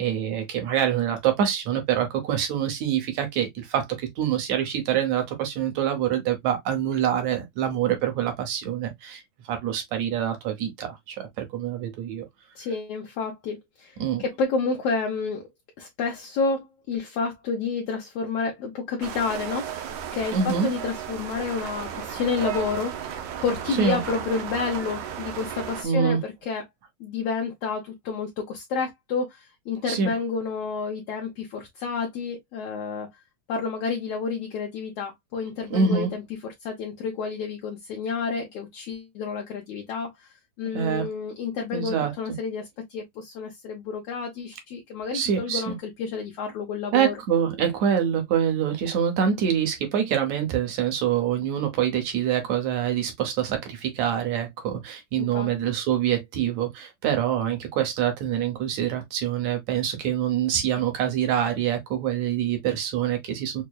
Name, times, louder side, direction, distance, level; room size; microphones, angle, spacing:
voice 1, 0.0-9.2 9.5-12.3 14.0-14.2 20.3-20.7 23.8-24.0 25.8-26.2 29.9-30.1 35.7-36.1 40.7-41.1 41.7-42.1 45.1-45.8 46.9-63.6, right 9 dB, 70° right, 2.0 m, -25 dB
voice 2, 12.5-15.4 15.8-23.1 23.4-26.6 27.0-33.1 33.5-36.2 36.6-47.1 55.2-55.5, left 5 dB, 80° left, 1.4 m, -30 dB
sound 1, 19.0-25.8, right 9 dB, 90° right, 1.3 m, -34 dB
6.3 x 2.1 x 2.2 m
omnidirectional pair, 3.7 m